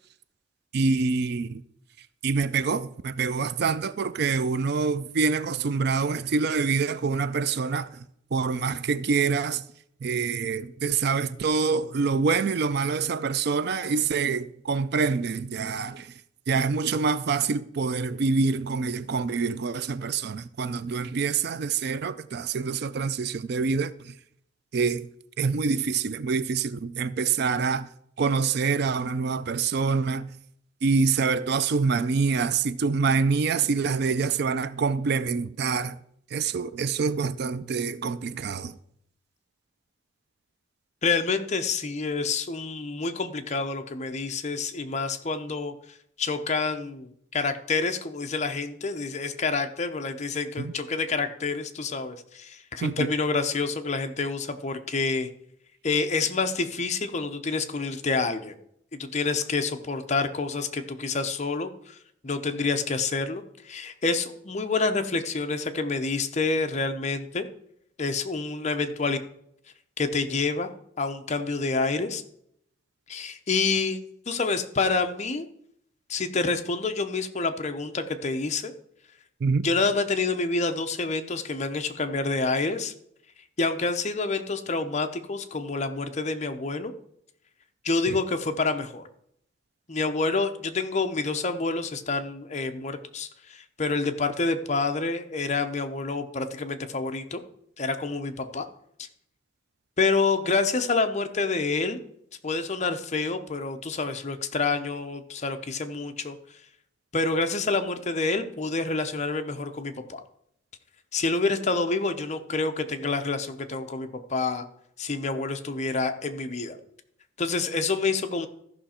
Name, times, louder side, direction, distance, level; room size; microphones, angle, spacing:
voice 1, 0.7-1.6 2.2-7.9 8.3-9.6 10.0-16.1 16.5-24.1 24.7-25.1 25.4-27.9 28.2-30.3 30.8-36.0 36.3-38.7 50.6-50.7 52.8-53.1 79.4-79.7 88.1-88.2, right 5 dB, 55° right, 0.4 m, -26 dB
voice 2, 41.0-55.3 55.8-58.5 58.9-62.0 62.2-67.4 68.0-69.2 70.0-70.7 71.0-72.2 73.1-74.0 74.3-75.5 76.1-78.7 79.6-82.9 83.6-86.9 87.8-89.0 89.9-97.4 97.8-98.7 99.0-99.1 100.0-102.0 102.4-106.4 107.1-110.2 111.1-114.6 115.0-116.8 117.4-118.5, left 3 dB, 35° left, 0.7 m, -28 dB
14.0 x 5.7 x 4.3 m
head